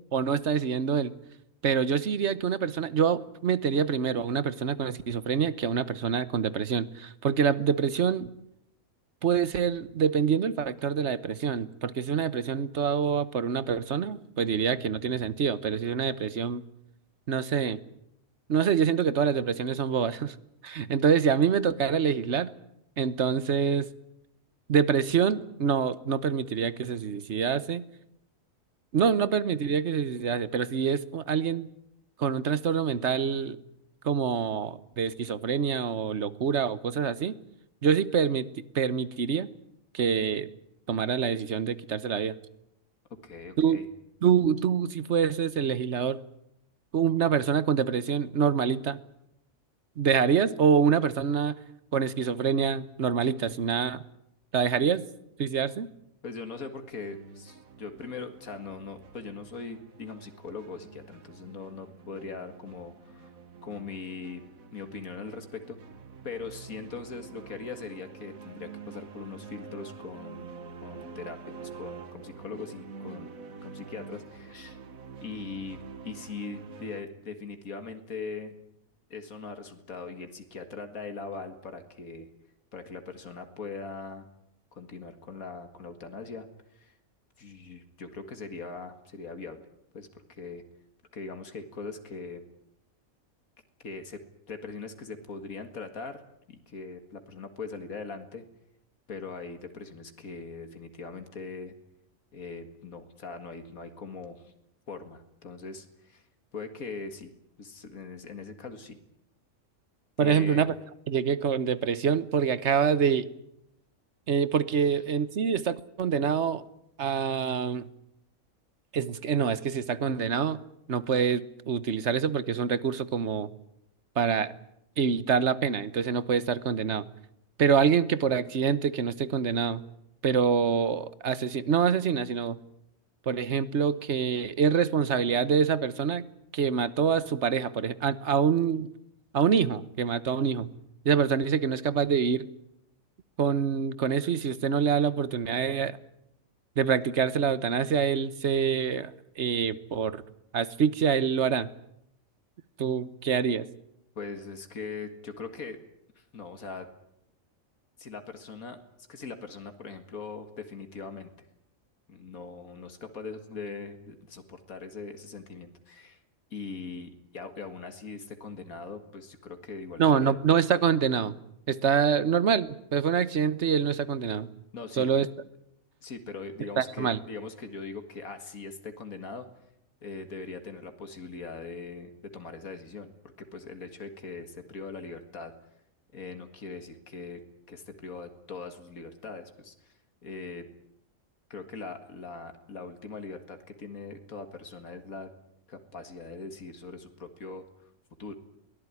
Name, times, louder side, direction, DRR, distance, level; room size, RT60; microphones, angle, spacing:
voice 1, 0.1-1.1 1.6-8.3 9.2-16.7 17.3-17.8 18.5-20.3 20.6-22.5 23.0-23.9 24.7-27.8 28.9-31.7 32.2-33.6 34.0-37.3 37.8-38.5 38.7-39.5 39.9-40.5 40.9-42.4 43.6-43.8 44.2-46.2 46.9-49.0 50.0-51.6 51.9-54.0 54.5-55.0 55.4-55.9 110.2-110.7 111.1-113.3 114.3-116.6 117.0-117.9 118.9-120.6 120.9-123.5 124.2-124.5 125.0-127.0 127.6-129.8 130.2-132.6 133.3-136.2 136.5-138.9 139.3-140.7 141.0-142.5 143.4-146.0 146.8-149.1 149.4-150.2 150.5-151.7 152.8-153.7 170.0-171.3 171.7-174.5 175.0-175.3 176.8-177.2, right 7 dB, 55° right, 16 dB, 1.3 m, -26 dB
voice 2, 43.2-43.9 56.2-63.3 63.6-64.4 64.7-65.8 66.2-70.5 70.8-73.3 73.6-74.8 75.2-75.8 76.0-78.6 79.1-82.3 82.7-84.3 84.7-86.5 86.7-86.9 87.4-89.7 89.9-90.6 91.1-92.5 93.8-94.2 94.5-96.2 96.5-98.4 99.1-101.7 102.3-104.5 104.9-106.2 106.5-107.3 107.6-109.0 110.2-110.7 154.2-155.8 156.2-156.9 158.0-158.8 159.1-161.3 162.1-166.2 166.5-170.3 174.7-175.1 176.0-179.5 180.0-183.1 183.4-185.5 186.1-187.4 187.7-189.9 190.2-190.7 191.5-195.3 195.7-197.6 198.2-198.4, left 4 dB, 85° left, 8 dB, 2.4 m, -41 dB
sound 1, 57.0-77.0, right 5 dB, 80° right, 1.9 m, -47 dB
23.0 x 18.0 x 9.8 m, 0.79 s
omnidirectional pair, 1.4 m